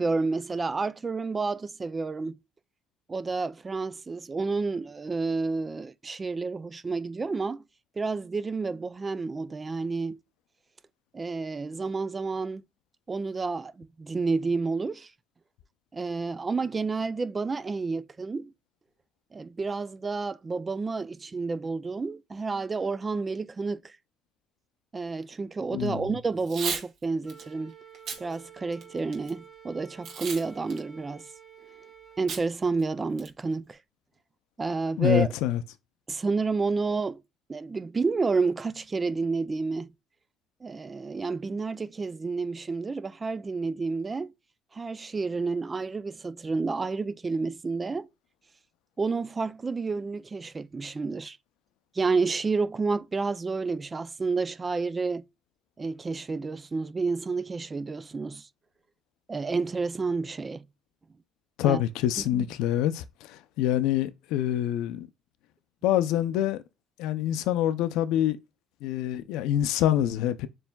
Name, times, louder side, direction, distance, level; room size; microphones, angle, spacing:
voice 1, 0.0-2.4 3.1-7.6 8.0-10.2 11.1-12.6 13.1-15.1 15.9-18.5 19.3-23.9 24.9-27.7 28.2-31.2 32.2-33.8 34.6-35.3 36.1-37.2 37.5-39.9 40.6-44.3 44.7-48.1 49.0-51.4 52.0-55.2 55.8-58.5 59.3-60.7 61.6-61.8 62.3-62.5, right 4 dB, 25° right, 0.3 m, -30 dB
voice 2, 25.7-26.1 35.0-35.6 61.6-65.1 65.8-66.6 67.0-68.4 68.8-70.5, left 12 dB, 80° left, 0.5 m, -26 dB
Packing tape duct tape / Tearing, 26.4-26.9 27.3-27.4 27.9-28.2 28.7-29.3 30.0-30.4 30.7-30.8 32.3-32.4 32.8-32.9 33.2-33.5, right 6 dB, 65° right, 1.4 m, -34 dB
Wind instrument woodwind instrument, 27.2-32.4, right 8 dB, 5° left, 1.5 m, -51 dB
7.0 x 3.2 x 2.2 m
cardioid pair, 115°, 0 cm